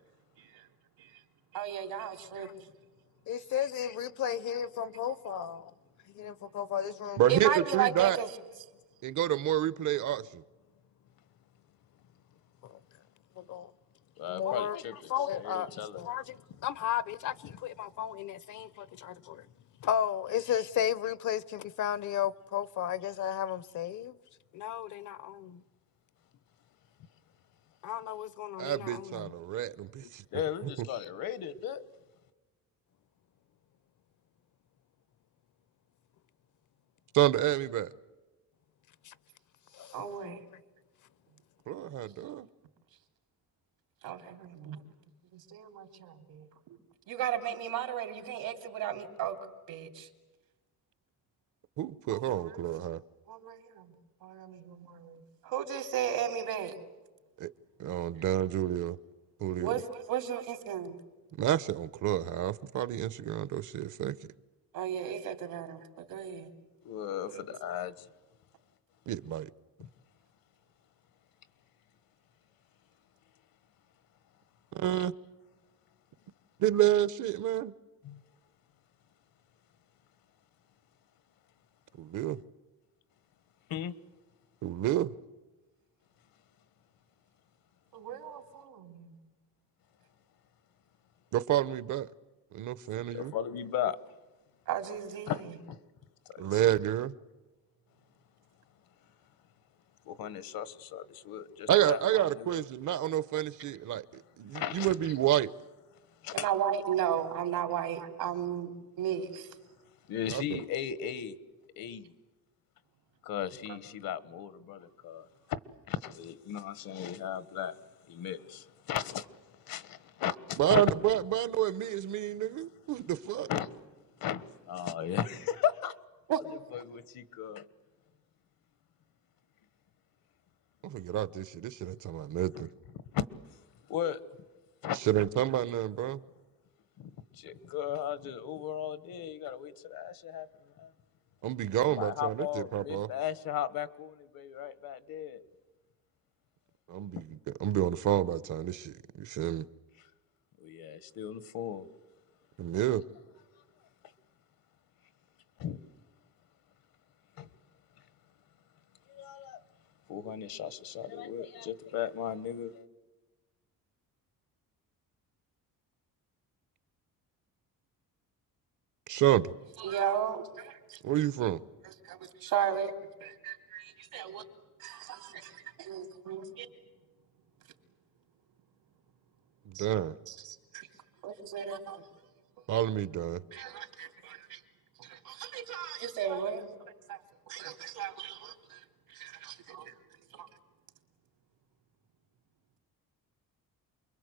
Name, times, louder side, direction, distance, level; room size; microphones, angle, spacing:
voice 1, 1.5-2.7 3.3-3.6 4.0-5.5 6.3-8.3 39.9-40.4 44.0-44.8 45.3-46.5 47.1-49.4 49.7-50.1 52.1-52.6 53.3-53.9 54.2-56.8 59.6-61.0 64.7-66.5 67.3-67.4 87.9-89.1 94.7-95.3 106.3-108.7 109.0-109.5 113.7-113.8 126.3-126.4 169.8-171.0 172.0-172.9 173.2-174.4 174.8-176.7 179.7-179.9 180.3-180.9 181.2-182.0 183.3-184.6 185.0-186.7 187.1-187.2 187.5-188.8 189.1-189.9 190.3-190.5, right 9 dB, 85° right, 3.2 m, -35 dB
voice 2, 3.3-5.7 6.1-8.3 12.6-12.8 13.4-13.7 14.3-19.4 19.8-24.2 24.5-25.6 27.8-29.4 30.0-30.1 39.0-39.1 39.7-40.6, left 10 dB, 55° left, 0.8 m, -34 dB
voice 3, 7.2-8.2 9.0-10.4 28.6-30.2 37.1-37.9 41.7-42.5 51.8-53.0 57.4-57.5 57.8-59.0 59.4-59.8 61.4-64.2 69.1-69.5 74.7-75.1 76.6-77.7 82.0-82.4 84.6-85.1 91.3-92.1 92.5-93.3 96.4-97.1 101.7-105.5 110.3-110.6 120.6-123.5 130.8-132.7 135.0-136.2 141.4-143.1 146.9-147.2 147.6-149.6 152.6-153.0 169.1-169.5 171.0-171.6 179.7-180.1 182.7-183.4, right 12 dB, 60° right, 0.9 m, -29 dB
voice 4, 14.2-16.0 30.3-31.8 66.8-68.0 69.8-69.9 78.0-78.2 83.7-83.9 93.0-94.0 95.3-95.8 96.3-96.6 100.0-102.6 104.5-104.9 106.2-106.5 110.1-111.3 111.8-112.1 113.2-115.6 115.9-117.8 118.1-119.3 119.6-120.8 123.5-123.7 124.2-125.9 126.5-127.6 133.1-133.2 133.9-134.2 134.8-135.0 137.0-140.5 140.8-140.9 141.9-145.4 147.1-147.2 150.6-151.9 155.6-155.8 157.4-157.5 159.1-159.6 160.1-162.8, left 10 dB, 80° left, 1.4 m, -36 dB
28.5 x 22.5 x 8.1 m
cardioid pair, 150°, 35 cm